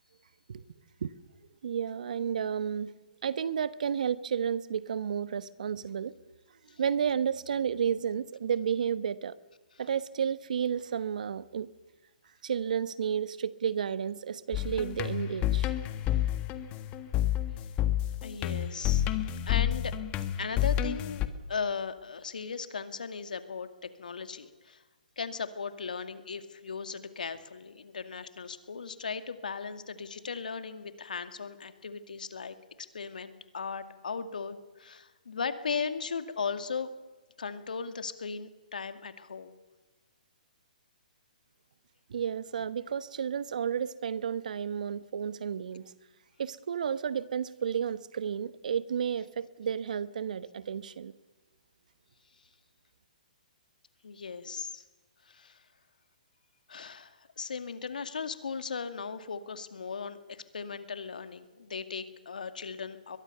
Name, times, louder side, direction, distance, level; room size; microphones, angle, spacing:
voice 1, 1.6-2.9 3.2-6.1 6.8-9.3 9.8-11.7 12.4-15.7 42.1-45.9 46.4-51.1, right 7 dB, 65° right, 1.1 m, -32 dB
sound 1, 14.5-21.3, left 12 dB, 25° left, 1.6 m, -29 dB
voice 2, 18.2-19.0 19.5-20.0 20.4-23.7 24.0-24.8 25.2-36.9 37.4-39.6 54.0-54.8 55.3-55.6 56.7-63.2, left 5 dB, 75° left, 2.3 m, -37 dB
22.0 x 22.0 x 6.9 m
hypercardioid pair, 135°, 5 cm